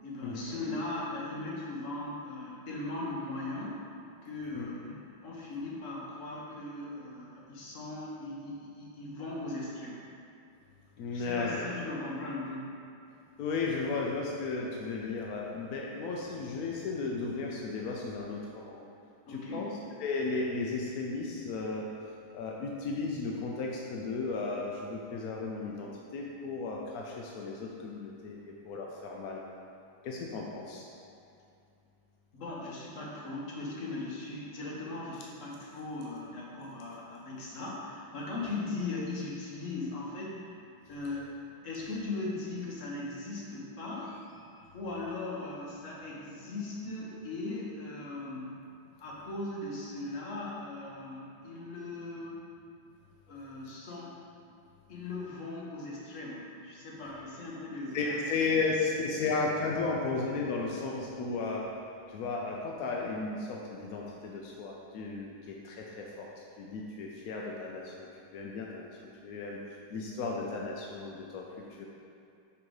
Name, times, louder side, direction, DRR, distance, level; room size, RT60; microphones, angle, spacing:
voice 1, 0.0-3.8 4.2-10.0 11.1-12.7 19.3-19.7 32.3-40.3 40.9-41.3 41.6-44.5 44.7-48.5 49.0-52.4 53.3-54.1 54.9-58.7 58.9-59.4, left 2 dB, 45° left, -4 dB, 1.2 m, -39 dB
voice 2, 11.0-11.7 13.4-18.9 19.3-19.7 20.0-21.8 22.3-28.4 28.6-29.4 30.0-30.8 57.9-61.7 62.1-66.3 66.6-68.9 69.2-69.6 69.9-71.4 71.8-71.9, left 4 dB, 80° left, -2 dB, 0.8 m, -34 dB
6.2 x 3.9 x 4.8 m, 2.5 s
omnidirectional pair, 2.2 m